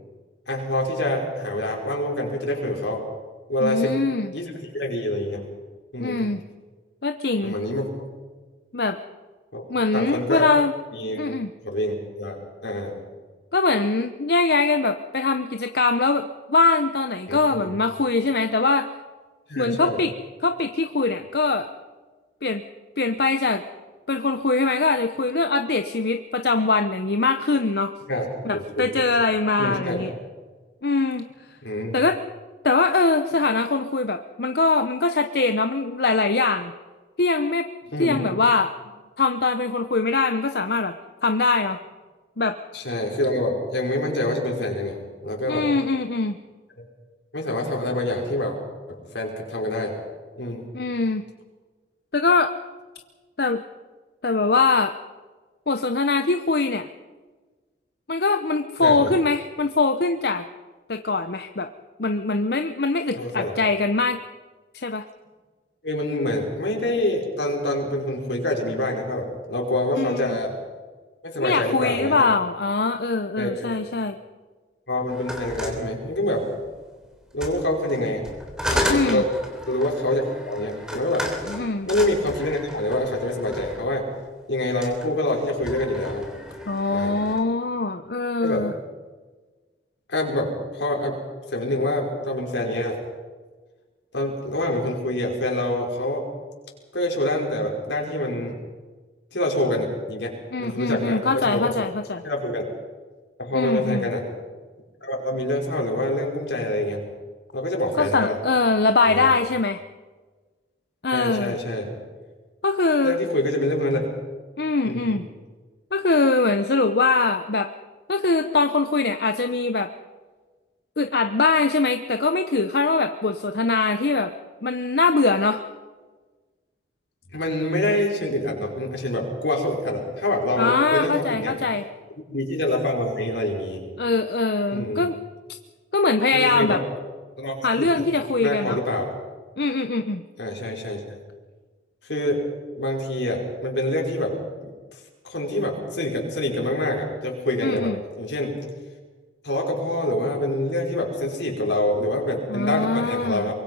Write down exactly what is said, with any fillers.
อะเราที่จะหาเวลาว่างร่วมกันเพื่อจะได้คุยกับเขาวันอืละสิบมยี่สิบนาทีก็ยังดีอะไรอย่างเงี้ยอืมอืมก็จริงประมาณนี้มันแบบเหมือนต่างคนก็เวลามีอืมอืมของตัวเองแล้วอ่าก็เหมือนแยกย้ายกันแบบไปทำกิจกรรมแล้วแบบว่างตอนไหนอืก็เหมือนมามคุยใช่ไหมแต่ว่าเหมือนท็ใช่ใช่อปิกท็อปิกที่คุยเนี่ยก็เปลี่ยนเปลี่ยนไปจากเป็นคนคุยใช่ไหมก็อาจจะคุยเรื่องอัปเดตชีวิตประจำวันอย่างนี้มากขึ้นเนาะครับแบบถูกถูกถูกไปเจออะไรมามันใช่อย่างนี้อืมอืมแต่ก็แต่ว่าเออสถานะคนคุยแบบมันก็มันก็ชัดเจนเนาะมันหลายๆอย่างที่ยังไม่ที่อืมยังแบบว่าทำตอนเป็นคนคุยไม่ได้มันก็สามารถแบบทำได้เนาะแบบ ใช่คือเราแบบยังไม่มั่นใจว่าจะเป็นแฟนกันไงแล้วก็แบบอืมอืมอืมไม่สามารถทำอะไรบางอย่างที่แบบแฟนทำกันได้อืมอืมแต่ก็แต่แต่แบบว่าบทสนทนาที่คุยเนี่ยมันก็มันโฟลว์ขึ้นไหมอ่ามันโฟลว์ขึ้นจากแต่ก่อนไหมแบบมันมันไม่มันไม่อึดอัดใจอ่า กันมากใช่ปะคือมันเหมือนไม่ได้ตอนตอนเป็นคนคุยก็อาจจะมีบ้างนะว่าแบบเรากลัวว่าอืเขาจะมไม่สบายไม่อยากคุใจหรือเปล่าอะยหรือเปล่าไรเงี้ยอ๋อเออเออใช่เออใช่พอมันเป็นแฟนกันแล้วใช่ไหมมันก็แบบเรารู้ว่าเขาเป็นยังไงอืมเรารู้ว่าเขาจะอย่างเงี้ยแล้วก็แบบอืมไม่ได้มีความคิดในนั้นเลยว่าเขาจะไม่สบายใจเพราะว่ายังไงเราคู่ก็รอที่จะคุยด้วยกันอยู่แล้วอ๋ออ่าเก็แบบอออ่าแบบพออ่ะเสร็จนิดนึงว่าเราเป็นแฟนเงี้ย ตอนระหว่างเป็นคนคุยอ่ะแฟนเราเขาก็จะโชว์ด้านแต่แบบด้านที่มันที่เราโชว์กันอะอย่างเงี้ยอืมอืมมันคนรู้จักนะเขาอืมเข้าใจก็โชว์แบบเข้าใจเข้าใจที่เราคุยกันแต่พอมันอืมอืมเป็นแฟนกันอ่ะเราเรามีเรื่องเศร้าหรือว่าเรื่องกุ้มใจอะไรอย่างเงี้ยเราก็จะบอกแฟก็นได้สาเออระบายได้อ่าใช่ไหมเอใช่ใช่ใช่อก็คือ เรื่องที่คุยก็จะเป็นเรื่องนั้นแหละอืมอืมอืมก็คือเหมือนสรุปว่าแบบก็คือตอนคนคุยเนี่ยอาจจะมีแบบอึดอัดบ้างใช่ไหมแต่ก็ไม่ถือขั้นว่าแบบบทสนทนาที่แบบมันน่าเบื่อเนาะมันไม่ได้เชิงอึดอัดหรอกมันเชิงแบบกลัวเขาอึดอัดอะถ้าแบบเราอ่าคุยเรื่องเข้าท็อปิกเนี้ยใจเข้าใจมีที่จะรับฟังเราไหมอะไรอย่างนี้เออเอออืมก็ก็เหมือนพยายามแบบไม่ใช่แบบเราหาเรื่องที่จะคุยมากกันเนาะพอหรือเปล่าอืมอืมอืมอืมอ่าใช่ใช่ใช่ คือบางทีอ่ะมันเป็นเรื่องที่แบบคนที่แบบสนิทกันสนิทกันมากๆอ่ะจะคุยกันแต่แบบอืมอืมอย่างเช่นทะเลาะกับพ่อหรือว่าเป็นเรื่องที่แบบเซนซิทีฟกับเราหรือว่าแบบอ่เป็นด้านอ่อนแอของาเราอะ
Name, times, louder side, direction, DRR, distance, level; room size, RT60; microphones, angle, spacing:
voice 1, 0.5-3.0 3.5-3.9 4.3-5.4 5.9-6.2 7.4-7.9 9.5-9.6 9.9-10.5 10.9-11.2 11.6-12.4 12.6-12.9 17.3-17.7 19.5-20.0 28.1-28.3 28.5-28.8 29.6-30.0 31.6-32.0 37.9-38.2 42.7-45.0 45.2-45.7 47.3-48.6 48.9-49.9 50.4-50.6 58.8-59.1 63.2-63.6 65.8-70.5 71.2-72.3 73.4-73.8 74.9-76.5 77.3-78.2 78.7-79.3 79.7-81.3 81.9-84.0 84.5-86.2 86.9-87.2 88.4-88.6 90.1-91.1 91.5-93.0 94.1-96.2 96.9-98.6 99.3-100.3 100.6-101.7 102.2-102.6 103.4-104.2 105.0-107.0 107.5-108.4 109.1-109.3 111.1-111.9 113.0-114.0 114.9-115.2 127.3-131.6 132.3-133.8 134.7-135.1 136.3-136.8 137.4-139.1 140.4-141.0 142.1-142.4 142.8-144.4 144.6-144.7 145.2-147.9 148.2-148.6 149.4-153.5, left 1 dB, 85° left, 0 dB, 5.3 m, -26 dB
voice 2, 3.6-4.3 6.0-6.4 7.0-7.6 8.7-9.0 9.7-10.7 11.2-11.5 13.5-18.9 19.6-20.1 20.4-21.7 22.4-22.6 23.0-23.6 24.1-27.9 28.4-30.1 30.8-31.2 31.9-32.2 32.6-36.7 37.2-37.7 38.0-38.7 39.2-40.9 41.2-41.8 42.4-42.6 45.5-46.4 50.7-51.2 52.1-52.5 53.4-53.6 54.2-54.9 55.7-56.9 58.1-60.4 60.9-61.7 62.0-64.2 64.7-65.0 70.0-70.4 71.4-74.2 78.9-79.2 81.5-81.9 86.7-88.7 100.5-102.2 103.5-104.1 108.0-109.8 111.0-111.6 112.6-113.2 114.6-115.2 115.9-117.7 118.1-119.9 121.0-124.3 124.6-125.6 130.6-131.9 134.0-135.2 135.9-136.8 137.6-138.8 139.6-140.2 147.6-148.0 152.5-153.5, left 3 dB, 60° left, 8 dB, 0.8 m, -22 dB
sound 1, 75.1-76.7 77.3-83.9 84.7-85.1 85.4-87.4, equal, 5° right, 3.4 m, -33 dB
24.5 x 22.5 x 5.5 m, 1.3 s
head